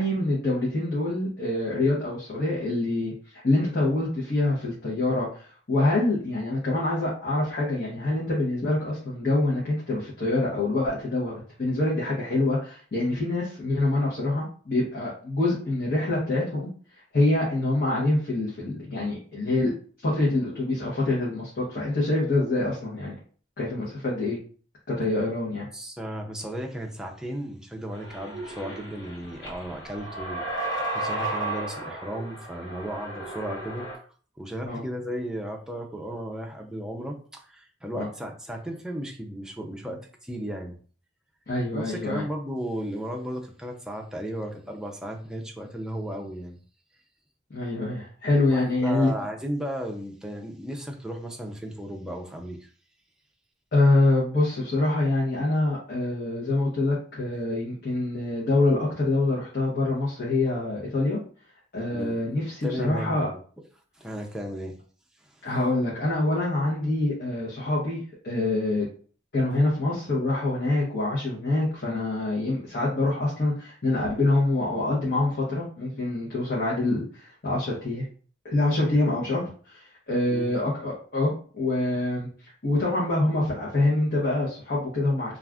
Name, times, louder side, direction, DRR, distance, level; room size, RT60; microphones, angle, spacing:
voice 1, 0.0-16.7 17.1-19.7 20.0-23.1 23.6-24.4 25.0-25.7 34.6-34.8 38.0-38.1 41.5-42.2 47.5-49.1 53.7-61.2 61.7-63.3 65.4-68.8 69.3-78.0 78.4-82.3 82.6-85.4, left 2 dB, 55° left, -6 dB, 0.8 m, -25 dB
voice 2, 25.7-30.5 30.9-33.9 34.4-40.8 41.7-46.6 48.5-52.7 61.9-62.2 62.6-63.4 64.0-64.8 80.3-80.5, equal, 5° right, 1 dB, 0.4 m, -35 dB
sound 1, 27.9-34.0, right 2 dB, 75° left, 1.1 m, -34 dB
2.4 x 2.3 x 3.4 m, 0.42 s
head